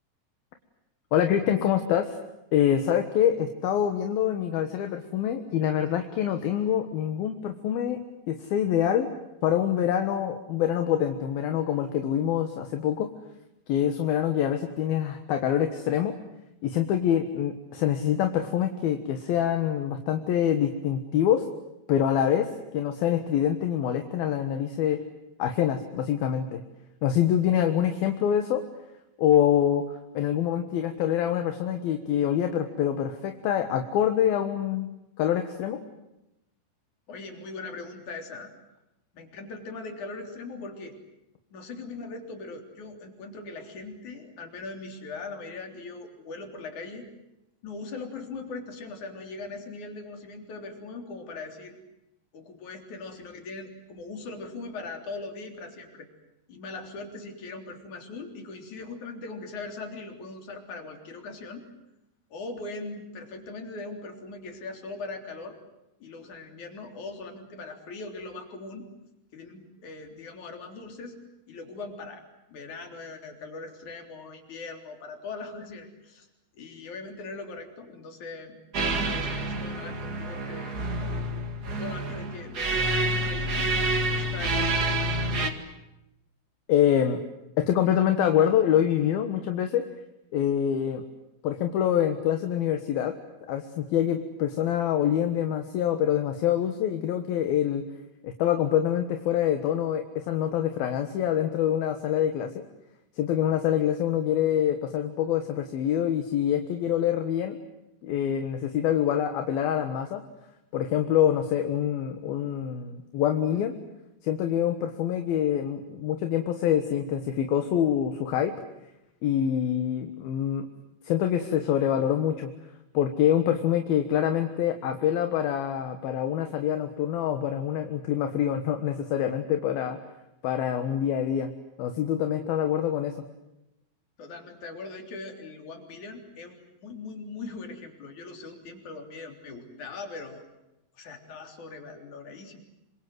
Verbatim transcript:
Hola Cristian, ¿cómo estás? Eh, ¿sabes qué? He estado viendo en mi cabecera de perfume y la verdad es que no tengo ningún perfume que sea ideal para un verano, un verano potente, un verano como el que tuvimos hace poco, que es un verano que a veces tiene hasta calor extremo y siento que mm, se necesitan perfumes que, que sean bastante distintivos, pero a la vez que no sean estridentes ni molesten a las narices ajenas, básicamente. No sé si tú tienes algún ejemplo de eso o en algún momento llegaste a oler a una persona que, que olía per- pero perfecta, acorde a un calor extremo. Oye, muy buena pregunta esa. Me encanta el tema del calor extremo porque no sé qué opinas de esto, pero yo encuentro que la gente, al menos en mi ciudad, la mayoría que yo huelo por la calle, no usa los perfumes por estación, o sea, no llegan a ese nivel de conocimiento de perfume como para decir, ocupo este, no, sino que tienen como un solo perfume para todos los días y para siempre. Y mala suerte si es que era un perfume azul y coincide justamente con que sea versátil y lo pueden usar para cualquier ocasión, o pueden perfectamente tener un perfume que sea solo para calor y lo usan en invierno, o solamente para frío, que es lo más común, que tienen, eh, digamos, aromas dulces y lo ocupan para verano, eh, calor extremo, invierno, para todas las ocasiones. Y obviamente no es lo correcto, entonces yo siempre he sido una de las partículas de, de bueno, antes de que, de que la gente necesitara el calor extremo. Eh, estoy completamente de acuerdo, lo he vivido muchas veces. Eh, por ejemplo, en clases de universidad, a veces sentía que personas olían demasiado, pero demasiado dulce, y creo que él estaba completamente fuera de tono eh, esas notas de fragancia dentro de una sala de clase. Siento que en una sala de clase uno quiere pasar un poco desapercibido, y si es que quiere oler bien, eh, necesita igual a- apelar a las masas. Por ejemplo, no sé, un, un One Million. Siento que es un perfume que mucho tiempo se, se intensificó su, su hype y mm, siento que se sobrevaloró mucho porque es un perfume que claramente apela para, para una salida nocturna o para una- un clima frío, no necesariamente para, para un día a día. No sé si tú también estás de acuerdo con eso. Totalmente de acuerdo. De hecho, el One Million es un muy, muy, muy buen ejemplo. Yo lo usé un tiempo, el One Million me gustaba, pero, o sea, estaba sobrevaloradísimo.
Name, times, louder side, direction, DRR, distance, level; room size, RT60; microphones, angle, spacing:
voice 1, 1.1-2.2 2.5-8.0 8.3-9.1 9.4-13.1 13.7-16.2 16.6-21.5 21.9-25.0 25.4-26.6 27.0-28.6 29.2-34.9 35.2-35.8 86.7-87.2 87.6-89.9 90.3-91.0 91.4-93.2 93.5-97.8 98.2-102.6 103.2-107.6 108.0-110.2 110.7-113.7 114.2-118.5 119.2-120.7 121.1-122.5 122.9-130.0 130.4-131.5 131.8-133.2, left 10 dB, 75° left, 6 dB, 3.2 m, -25 dB
voice 2, 37.1-38.5 39.1-41.0 41.5-47.0 47.6-51.8 52.3-56.1 56.5-61.6 62.3-65.6 66.0-68.9 69.3-71.2 71.5-72.2 72.5-76.3 76.5-78.6 79.0-81.1 81.7-83.7 84.1-85.7 134.2-140.4 140.9-142.6, left 3 dB, 50° left, 5 dB, 4.8 m, -40 dB
sound 1, 78.7-85.5, right 2 dB, 35° right, 1.9 m, -28 dB
27.0 x 25.5 x 7.9 m, 0.92 s
omnidirectional pair, 4.4 m